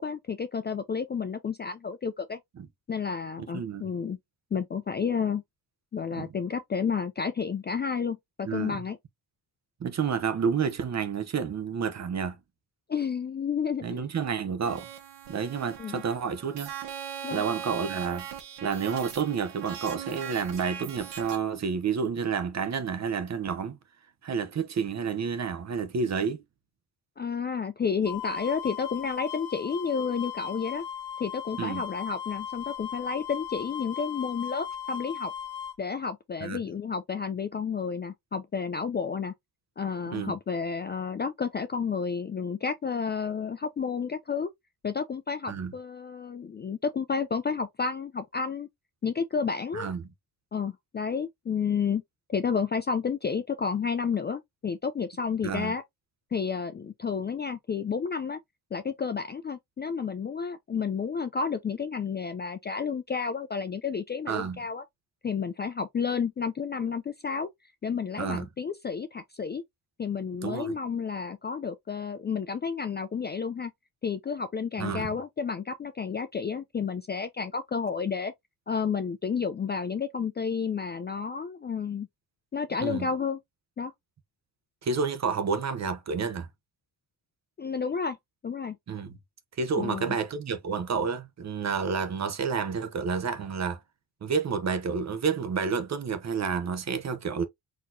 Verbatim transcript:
quá thì cái cơ thể vật lý của mình nó cũng sẽ ảnh hưởng tiêu cực ấy. Nên là, ờ, Ừm. ừm, mình cũng phải, ơ, gọi là, tìm cách để mà cải thiện cả hai luôn, và cân Ờ. bằng ấy. Nói chung là gặp đúng người chuyên ngành nói chuyện mượt hẳn nhỉ? Đấy, đúng chuyên ngành của cậu. Đấy, nhưng mà cho Ừm. tớ hỏi chút nhá, là bọn cậu là là nếu mà tốt nghiệp thì bọn cậu sẽ làm bài tốt nghiệp cho gì? Ví dụ như làm cá nhân à, hay làm theo nhóm, hay là thuyết trình, hay là như thế nào, hay là thi giấy? À, thì hiện tại á, thì tớ cũng đang lấy tín chỉ như như cậu vậy đó, thì tớ cũng phải Ừm. học đại học nè, xong tớ cũng phải lấy tín chỉ những cái môn lớp tâm lý học để học về ví dụ Ừ. như học về hành vi con người nè, học về não bộ nè, ờ, học Ừm. về, ờ, đó, cơ thể con người, ừm, các, ơ, hormone các thứ. Rồi tớ cũng phải học, ơ, Ừ. ừm, tớ cũng phải vẫn phải học Văn, học Anh, những cái cơ bản á. Ừm. Ờ, đấy, ừm, thì tớ vẫn phải xong tín chỉ, tớ còn hai năm nữa thì tốt nghiệp xong thì ra Ờ. á, thì, ờ, thường á nha, thì bốn năm á là cái cơ bản thôi. Nếu mà mình muốn á, mình muốn, ơ, có được những cái ngành nghề mà trả lương cao á, gọi là, những cái vị trí mà lương Ờ. cao á, thì mình phải học lên năm thứ năm, năm thứ sáu để mình lấy Ờ. bằng tiến sĩ, thạc sĩ thì mình Đúng mới rồi. mong là có được, ơ mình cảm thấy ngành nào cũng vậy luôn ha, thì cứ học lên càng Ờ. cao á, cái bằng cấp nó càng giá trị á, thì mình sẽ càng có cơ hội để, ơ, mình tuyển dụng vào những cái công ty mà nó, ừm, nó trả lương Ừm. cao hơn. Đó. Thí dụ như cậu học bốn năm thì học cử nhân à? Ừm, đúng rồi, đúng rồi. Ừm. Thí dụ mà cái Ừm. bài tốt nghiệp của bọn cậu á, nà là nó sẽ làm theo kiểu là dạng là viết một bài tiểu viết một bài luận tốt nghiệp hay là nó sẽ theo kiểu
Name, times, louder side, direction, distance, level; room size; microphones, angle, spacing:
voice 1, 0.0-2.4 2.9-4.2 4.5-5.4 5.9-9.0 12.9-14.0 15.8-16.0 17.2-17.4 27.2-30.8 31.2-35.3 35.8-39.3 39.8-44.5 44.8-48.7 49.0-49.9 50.5-52.0 52.3-55.8 56.3-58.4 58.7-64.8 65.2-67.5 67.8-69.6 70.0-73.7 74.0-78.3 78.7-82.1 82.5-83.4 83.8-83.9 87.6-88.2 88.4-88.8 89.8-90.1, left 6 dB, 25° left, 0.4 m, -31 dB
voice 2, 3.4-3.9 6.1-6.3 8.5-8.8 9.8-12.4 13.8-14.9 15.3-16.7 17.3-18.3 18.6-23.8 24.2-26.4 31.6-31.8 36.4-36.6 40.1-40.3 45.5-45.7 49.7-50.1 55.4-55.7 64.3-64.6 68.2-68.5 70.4-70.8 74.8-75.1 82.8-83.1 84.8-86.5 88.9-89.2 89.6-93.8 94.2-97.4, right 6 dB, 40° right, 0.8 m, -30 dB
sound 1, 14.6-21.4, right 8 dB, 85° right, 1.1 m, -40 dB
sound 2, 28.0-35.7, left 9 dB, 80° left, 1.3 m, -37 dB
4.1 x 2.9 x 2.6 m
cardioid pair, 100°, 42 cm